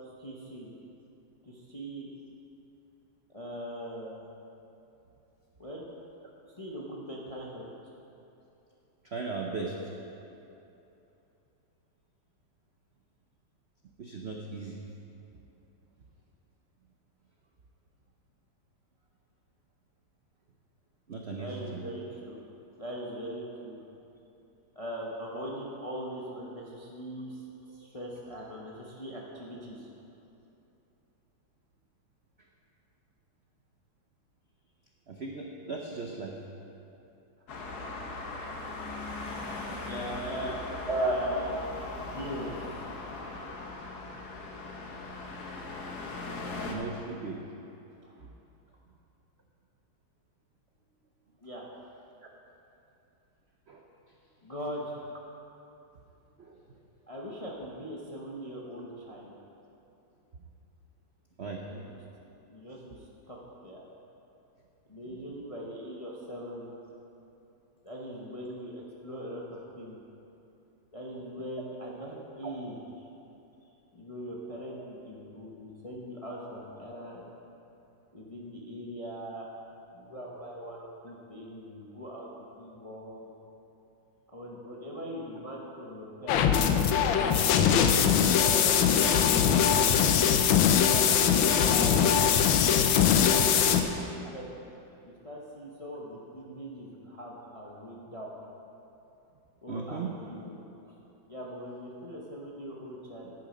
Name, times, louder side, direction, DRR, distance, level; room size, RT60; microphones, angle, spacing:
voice 1, 0.2-0.7 1.4-2.1 3.3-4.3 5.6-5.9 6.6-7.7 21.4-22.4 22.8-23.8 24.7-27.4 27.7-29.9 39.7-40.6 41.0-41.7 42.0-42.5 48.0-48.1 51.4-51.7 54.4-55.2 57.1-59.3 61.7-61.8 62.5-63.0 63.3-63.8 64.9-66.7 67.8-70.0 70.9-72.8 73.9-77.4 78.1-79.5 79.9-83.3 84.3-86.6 87.4-92.1 92.8-94.5 95.0-98.3 99.6-101.0 101.3-103.3, equal, 30° left, -4 dB, 0.6 m, -41 dB
voice 2, 9.0-9.7 14.0-14.8 21.1-21.8 27.8-27.9 35.1-36.4 40.9-41.2 46.6-47.4 48.2-48.3 53.7-53.8 56.4-56.6 61.4-61.6 72.4-72.5 98.2-98.3 99.7-100.1, right 3 dB, 65° right, 0 dB, 0.6 m, -35 dB
Traffic noise roadway noise, 37.5-46.7, left 3 dB, 60° left, 1.4 m, -39 dB
sound 1, 86.3-93.8, left 8 dB, 85° left, 1.4 m, -22 dB
10.5 x 8.7 x 5.1 m, 2.8 s
omnidirectional pair, 2.1 m